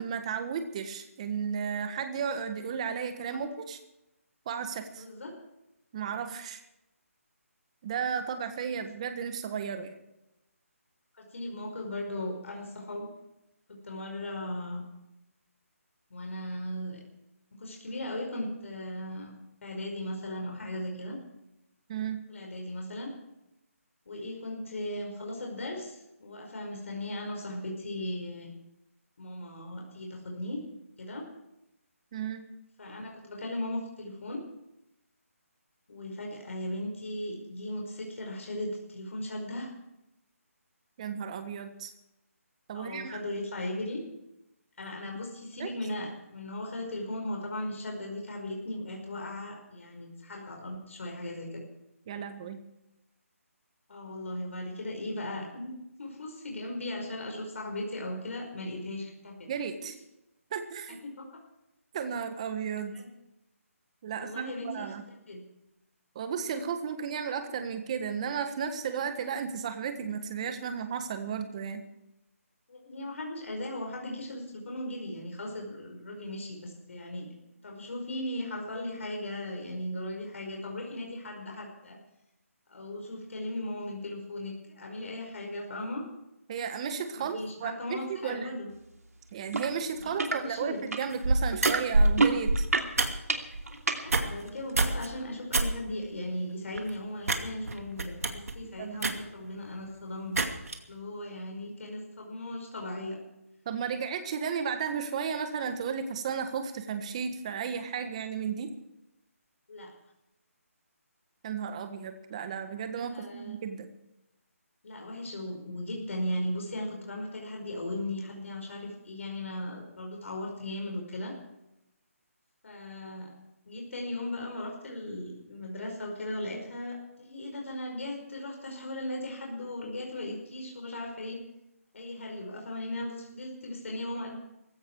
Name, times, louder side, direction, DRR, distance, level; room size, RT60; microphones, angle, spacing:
voice 1, 0.0-3.8 4.4-5.0 5.9-6.6 7.8-10.0 21.9-22.2 32.1-32.4 41.0-41.9 42.7-43.2 45.6-45.7 52.1-52.6 59.5-59.9 60.5-61.0 61.9-62.9 64.0-65.0 66.1-71.8 86.5-88.5 89.3-92.7 98.6-99.1 103.6-108.7 111.4-113.9, right 7 dB, 25° right, 8 dB, 1.5 m, -34 dB
voice 2, 4.9-5.3 11.2-13.1 13.7-14.8 16.1-17.0 17.6-19.3 19.6-21.2 22.3-23.1 24.0-28.5 29.2-30.6 31.0-31.3 32.8-34.4 35.9-39.7 42.7-44.0 44.8-51.6 53.9-55.7 56.0-59.5 59.8-59.9 61.0-61.2 62.9-63.1 64.1-65.4 72.7-77.3 77.6-82.0 82.7-86.0 87.1-88.7 90.0-90.8 91.6-91.8 93.7-100.4 100.9-103.2 109.7-109.9 113.1-113.5 114.8-121.3 122.6-123.3 123.6-131.4 131.9-134.3, left 1 dB, 60° left, 0 dB, 5.2 m, -37 dB
sound 1, 89.5-89.7 90.0-90.4 90.9-94.0 94.7-94.8, right 2 dB, 90° right, 2.7 m, -24 dB
sound 2, 91.1-91.2 91.6-91.9 92.8-93.1 93.3-93.6 94.0-94.5 94.7-95.1 95.5-95.7 96.1-96.2 96.7-96.9 97.2-97.4 97.7-99.8 100.3-100.8, right 3 dB, 70° right, 2.5 m, -28 dB
18.0 x 16.0 x 4.7 m, 0.90 s
hypercardioid pair, 170°, 8 cm